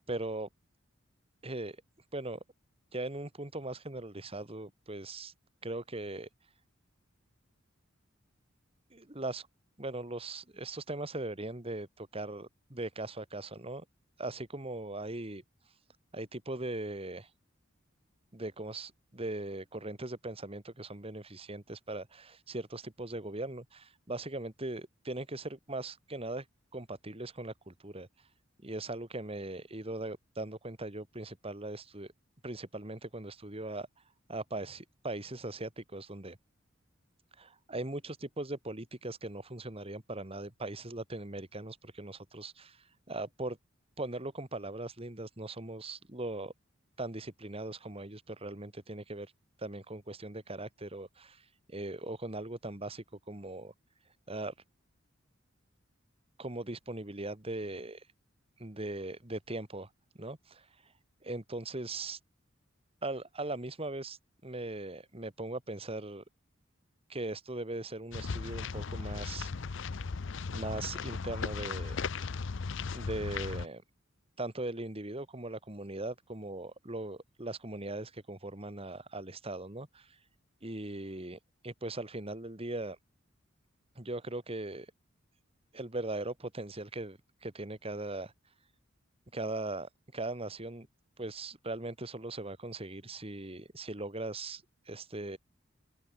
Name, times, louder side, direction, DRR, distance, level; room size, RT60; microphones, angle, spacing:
voice 1, 0.1-0.5 1.4-1.8 2.1-2.4 2.9-5.3 5.6-6.3 8.9-9.5 9.8-13.8 14.2-15.4 16.1-17.3 18.3-26.5 26.7-28.1 28.6-32.1 32.4-33.9 34.3-36.4 37.4-43.6 44.0-46.5 47.0-49.3 49.6-53.7 54.3-54.5 56.4-58.0 58.6-59.9 60.1-60.7 61.2-62.2 63.0-66.2 67.1-69.7 70.5-72.0 72.9-73.8 74.4-80.2 80.6-83.0 84.0-84.9 85.7-88.3 89.3-90.9 91.2-95.4, right 2 dB, 30° right, 2.3 m, -39 dB
sound 1, 68.1-73.7, left 5 dB, 65° left, 0.6 m, -37 dB
open air
head